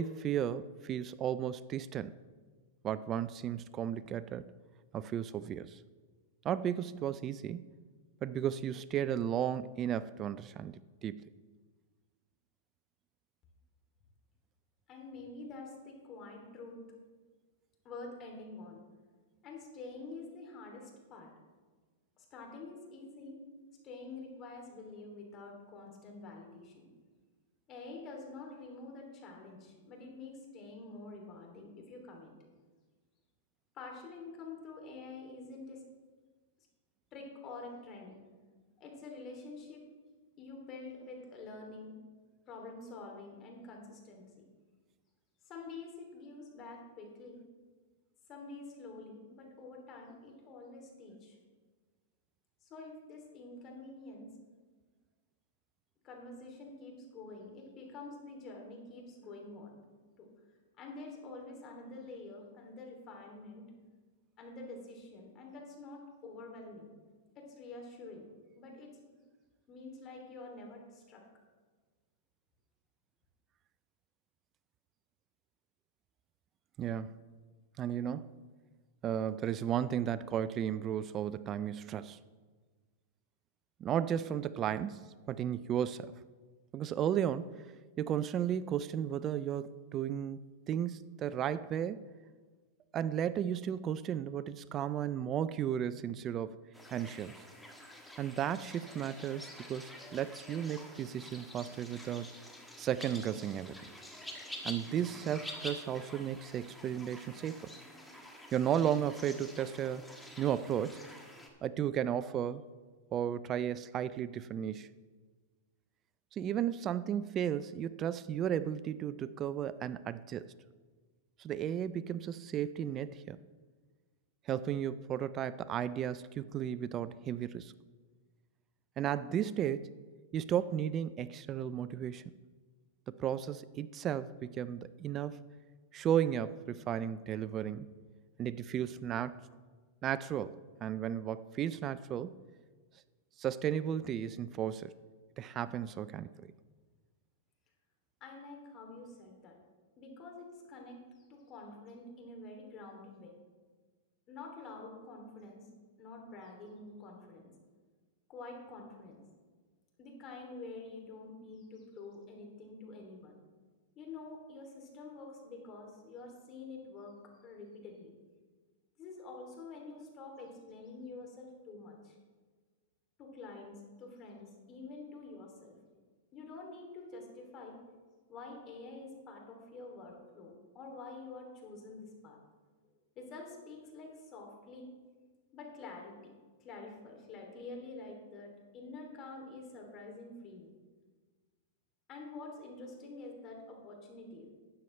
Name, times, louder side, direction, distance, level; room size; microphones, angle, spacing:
voice 1, 0.0-2.1 2.8-4.5 4.9-5.8 6.4-7.6 8.2-11.3 76.8-77.1 77.8-78.4 79.0-82.2 83.8-86.1 86.7-87.7 88.0-90.4 90.7-92.0 92.9-96.6 96.9-97.4 98.2-102.3 102.8-103.8 104.6-107.7 108.5-111.0 111.6-112.6 113.1-114.9 116.3-120.5 121.4-123.4 124.5-127.7 129.0-129.9 130.3-132.2 133.1-135.4 135.9-137.9 138.4-139.4 140.0-142.3 143.4-144.9 145.4-146.3, right 9 dB, 30° right, 0.3 m, -34 dB
voice 2, 14.9-16.8 17.8-18.8 19.4-21.3 22.2-23.4 23.8-26.9 27.7-32.3 33.7-35.8 37.1-38.2 38.8-39.9 40.4-42.0 42.5-44.4 45.5-47.4 48.3-51.4 52.6-54.3 56.0-59.7 60.2-60.3 60.8-63.7 64.4-66.9 67.3-68.3 68.5-69.1 69.7-71.2 148.2-149.6 150.0-153.3 154.3-155.7 156.0-157.5 158.3-159.2 160.0-163.3 163.9-167.2 167.4-168.1 169.0-172.2 173.2-175.8 176.3-177.8 178.3-182.4 183.2-184.9 185.5-186.1 186.6-190.7 192.1-194.6, left 3 dB, 35° left, 2.8 m, -48 dB
sound 1, 96.7-111.5, left 1 dB, 5° left, 1.4 m, -48 dB
12.5 x 9.1 x 3.3 m
hypercardioid pair, 120°, 0 cm